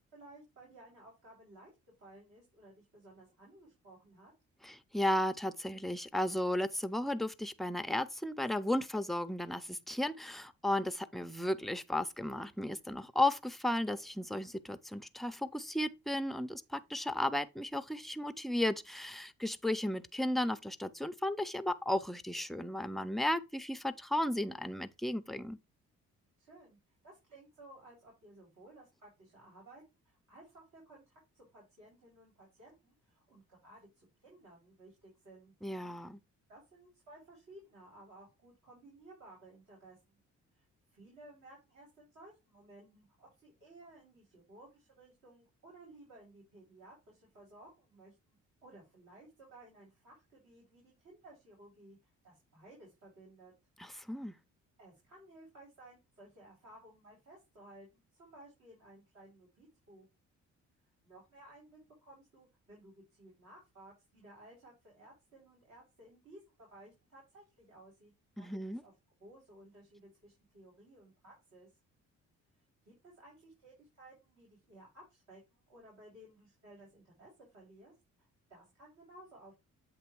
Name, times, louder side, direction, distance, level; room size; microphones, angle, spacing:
voice 1, 0.1-1.7 2.0-4.3 26.4-26.8 27.0-35.5 36.5-40.2 40.5-48.4 48.6-52.0 52.2-53.5 54.8-60.1 61.0-68.1 68.4-68.9 69.2-71.7 72.8-77.9 78.2-79.5, right 1 dB, 65° right, 4.1 m, -57 dB
voice 2, 4.6-25.6 35.6-36.2 53.8-54.3 68.4-68.8, left 1 dB, ahead, 0.5 m, -34 dB
7.9 x 3.1 x 4.6 m
cardioid pair, 90°, 30 cm